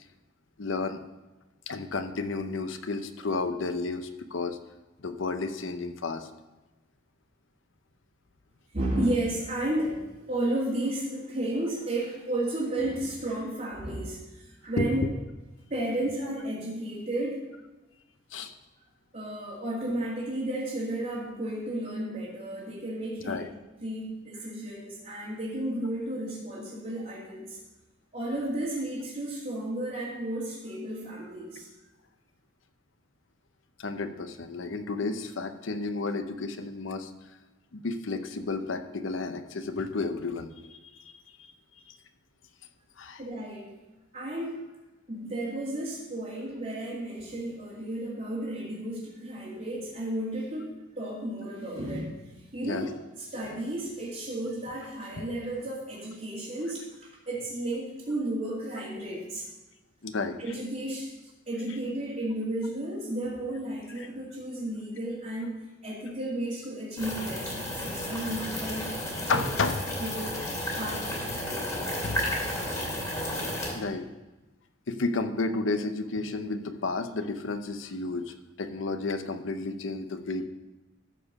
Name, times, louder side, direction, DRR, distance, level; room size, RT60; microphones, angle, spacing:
voice 1, 0.6-1.0 1.7-4.6 5.0-6.3 14.8-15.1 18.3-18.5 23.3-23.5 33.8-37.1 37.7-41.5 41.9-42.0 43.0-43.2 52.6-52.9 60.0-60.4 64.0-64.1 69.3-69.8 72.0-72.4 73.7-74.1 74.9-80.5, left 3 dB, 80° left, 9 dB, 0.8 m, -32 dB
voice 2, 8.7-15.0 15.7-17.4 19.1-23.5 23.8-27.6 28.1-31.7 43.2-43.7 44.1-44.6 45.1-50.7 51.0-59.4 60.4-61.1 61.5-65.6 65.8-68.9 69.1-69.6 70.0-70.3 70.7-71.7, right 1 dB, 40° right, -8 dB, 2.3 m, -33 dB
sound 1, 67.0-73.7, left 1 dB, 15° left, 2.7 m, -32 dB
13.5 x 5.1 x 5.4 m, 1.1 s
head